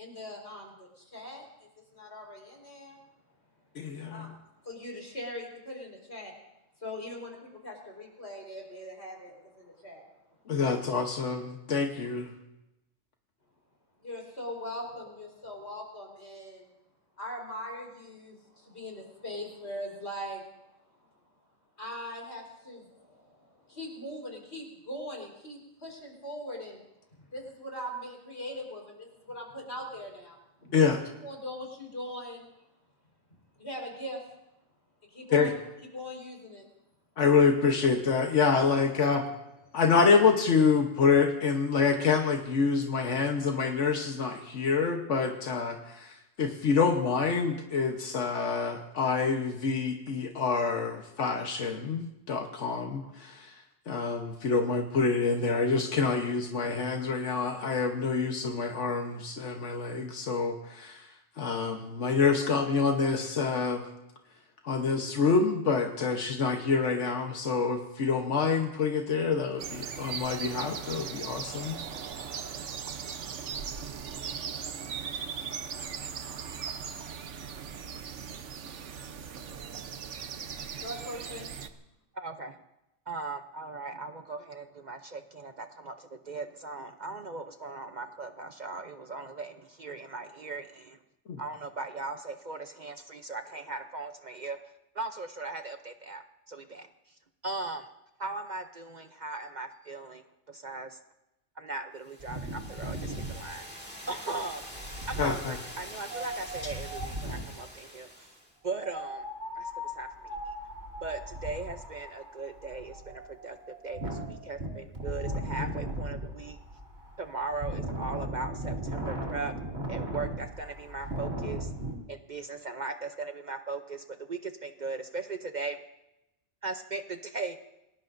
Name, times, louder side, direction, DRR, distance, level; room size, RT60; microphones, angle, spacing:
voice 1, 0.0-1.5 1.9-3.0 4.1-6.3 6.8-10.1 14.0-16.7 17.2-20.4 20.8-21.2 21.8-26.8 27.3-32.5 33.6-34.2 35.1-35.6 35.9-36.6 39.7-39.8 80.7-81.5, equal, 65° left, 0 dB, 4.6 m, -41 dB
voice 2, 3.7-4.3 10.5-12.3 30.7-31.0 35.3-35.5 37.2-39.3 39.7-63.9 64.6-71.8 91.3-91.4 105.2-105.6 115.6-115.7, left 5 dB, 80° left, 3 dB, 1.4 m, -27 dB
sound 1, 69.6-81.7, right 7 dB, 85° right, 1.2 m, -39 dB
voice 3, 82.1-82.6 83.1-91.0 91.4-94.6 94.9-96.9 97.4-97.9 98.2-101.0 101.6-104.6 105.1-108.3 108.6-109.3 109.6-110.5 111.0-113.6 113.8-116.6 117.2-119.5 119.9-121.7 122.1-125.8 126.6-127.6, right 3 dB, 45° right, 7 dB, 0.8 m, -38 dB
sound 2, 102.0-108.6, equal, 10° left, 2.3 m, -46 dB
Wind, 102.2-107.6 108.7-121.9, right 1 dB, 65° right, 2.8 m, -37 dB
28.0 x 19.5 x 2.6 m, 0.92 s
omnidirectional pair, 1.2 m